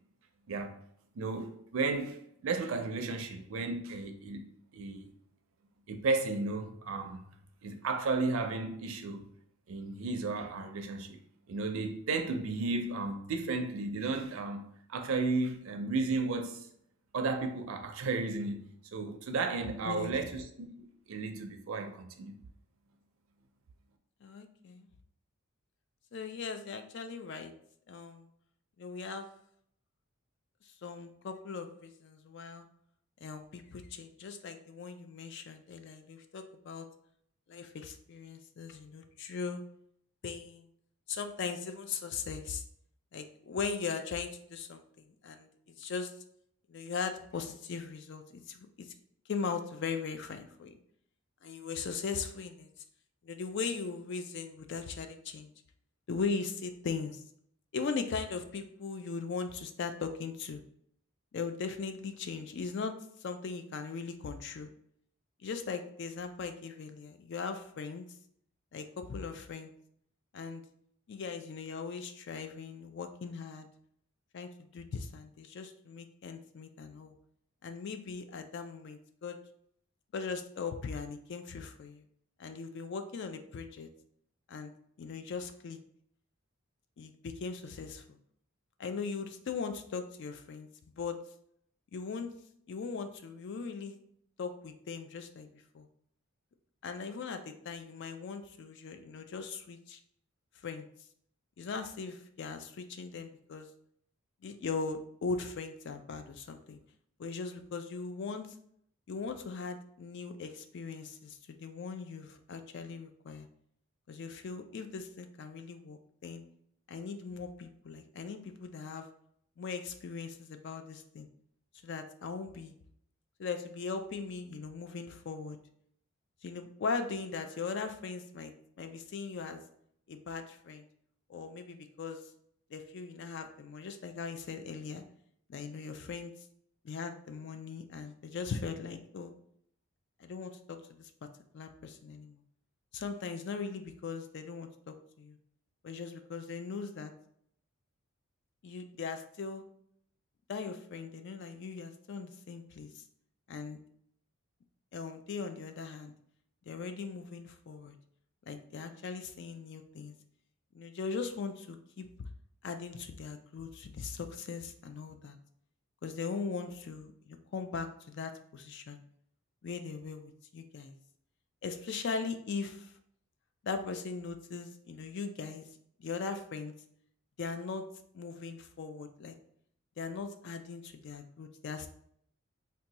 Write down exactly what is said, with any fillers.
Yeah. No, when let's look at relationship when a a, a, a person you know um is actually having issue in his or her relationship. You know, they tend to behave um differently. They don't um actually um, reason what other people are actually reasoning. So to that end, I would like to see a little before I continue. Okay. So yes, you're actually right. Um, you know, we have some couple of reasons why um, people change, just like the one you mentioned. And like we've talked about life experiences, you know, through pain, sometimes even success. Like when you are trying to do something and it's just you know you had positive results, it's it came out very very fine for you, and you were successful in it. You know the way you reason would actually change, the way you see things, even the kind of people you would want to start talking to, they will definitely change. It's not something you can really control. It's just like the example I gave earlier. You have friends, like a couple of friends, and you guys, you know, you're always striving, working hard, trying to do this and this just to make ends meet and all. And maybe at that moment, God, God just help you and He came through for you. And you've been working on a project, and you know, you just click, you became successful. I know you would still want to talk to your friends, but you won't you won't want to you won't really talk with them just like before. And even at the time you might want to ju- you know just switch friends. It's not as if you are switching them because the- your old friends are bad or something, but it's just because you want you want to add new experiences to the one you've actually required, because you feel if this thing can really work, then I need more people. Like I need people that have more experiences about this thing, so that I won't be so that will be helping me, you know, moving forward. So you know, while doing that, your other friends might might be seeing you as a bad friend, or maybe because they feel you now have the money. Just like how you said earlier, that you know your friends they had the money and they just felt like, oh, I don't want to talk to this particular person anymore. Sometimes not really because they don't want to talk to you, but it's just because they knows that you they are still that your friend. They know that you you are still in the same place, and um, they on the other hand, they're already moving forward. Like they're actually saying new things. You know, they just want to keep adding to their growth, to the success and all that. Because they don't want to, you know, come back to that position where they were with you guys. Especially if that person notices, you know, you guys, the other friends, they are not moving forward. Like they are not adding to their growth. They are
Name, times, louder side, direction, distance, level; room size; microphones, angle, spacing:
voice 1, 1.2-4.4 4.7-5.1 5.9-7.2 7.6-9.2 9.7-11.2 11.5-14.6 14.9-16.7 17.1-22.4, right 3 dB, 70° right, 0.4 m, -34 dB
voice 2, 19.8-20.2 24.2-24.9 26.1-27.5 27.9-28.3 28.8-29.3 30.8-32.7 33.2-36.9 37.5-39.6 40.2-40.7 41.1-42.6 43.1-45.5 45.8-46.1 46.7-48.9 49.3-50.8 51.4-52.7 53.2-55.5 56.1-57.2 57.7-60.6 61.3-62.9 63.2-64.7 65.4-68.0 68.7-69.7 70.3-70.6 71.1-73.7 74.3-77.1 77.6-79.4 80.1-82.0 82.4-83.9 84.5-84.7 85.0-85.8 87.0-88.0 88.8-90.7 91.0-91.2 91.9-92.3 92.7-93.9 94.4-95.9 96.8-100.0 100.6-100.9 101.6-103.7 104.4-106.8 107.2-108.5 109.1-113.5 114.1-116.4 116.9-119.1 119.6-121.3 121.8-122.8 123.4-125.6 126.4-129.6 130.1-130.8 131.3-132.2 132.7-135.0 135.5-136.3 136.8-139.3 140.2-141.1 141.5-142.4 142.9-145.4 145.8-147.1 148.6-149.6 150.5-153.0 153.5-153.8 154.9-156.1 156.7-158.0 158.5-160.2 160.7-162.1 162.6-165.4 166.0-169.0 169.6-171.0 171.6-172.9 173.6-175.7 176.0-176.7 177.4-177.9 178.1-179.4 180.0-181.9, left 5 dB, 55° left, 0.3 m, -39 dB
2.7 x 2.2 x 4.0 m
head